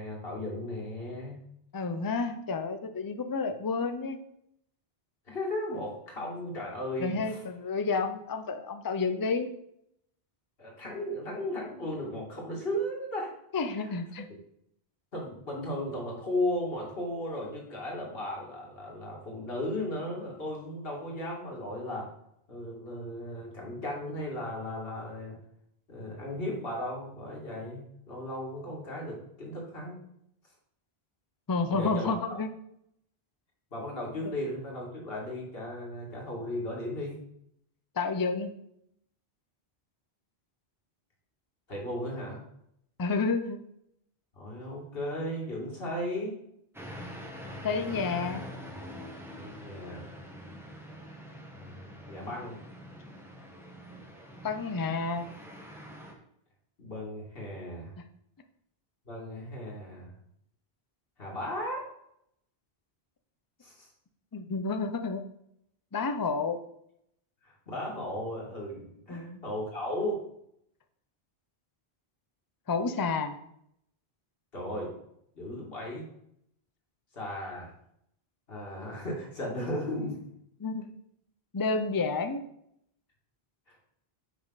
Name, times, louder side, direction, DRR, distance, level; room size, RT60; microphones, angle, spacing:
voice 1, 0.0-1.4 5.3-7.4 10.6-13.3 13.8-13.9 15.1-22.1 22.5-25.4 25.9-30.0 31.7-32.1 33.7-37.2 41.7-42.4 44.3-46.3 49.3-50.1 51.5-52.6 56.8-57.9 59.0-60.1 61.2-61.8 63.6-63.9 67.4-70.2 74.5-74.9 75.3-76.0 77.1-77.7 78.5-80.2 83.7-83.8, left 1 dB, 65° left, -2 dB, 2.5 m, -36 dB
voice 2, 1.7-4.2 7.0-9.5 13.5-14.3 31.5-32.5 38.0-38.5 43.0-43.6 47.6-48.5 54.4-55.3 64.3-65.2 65.9-66.6 69.1-69.4 72.7-73.3 80.6-80.9 81.5-82.4, left 4 dB, 25° left, 8 dB, 0.5 m, -30 dB
sound 1, 46.7-56.1, equal, ahead, 1.3 m, -44 dB
9.4 x 5.6 x 4.0 m, 0.73 s
omnidirectional pair, 1.1 m